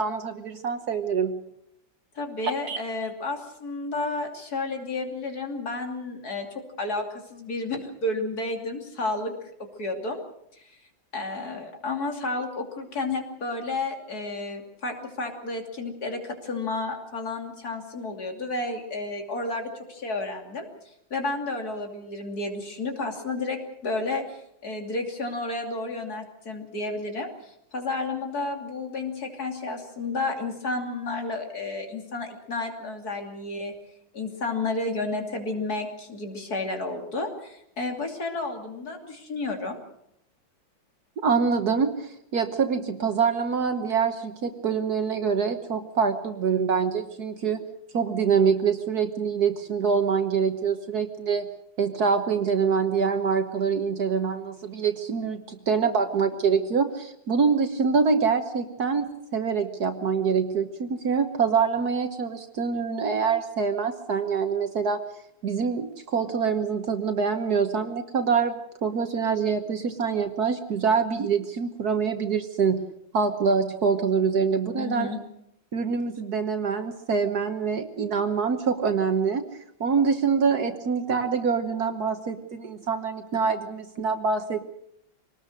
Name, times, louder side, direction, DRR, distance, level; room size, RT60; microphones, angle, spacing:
voice 1, 0.0-1.4 2.7-2.8 41.2-47.6 47.9-51.5 51.8-65.0 65.4-72.9 73.1-75.1 75.7-79.4 79.8-84.7, right 5 dB, 55° right, 7 dB, 1.6 m, -25 dB
voice 2, 2.1-6.5 6.8-7.0 7.3-9.3 9.8-10.2 11.1-20.7 21.1-33.7 34.1-39.8 74.7-75.2, left 2 dB, 50° left, 3 dB, 3.3 m, -31 dB
24.0 x 19.5 x 6.5 m, 0.77 s
omnidirectional pair, 2.1 m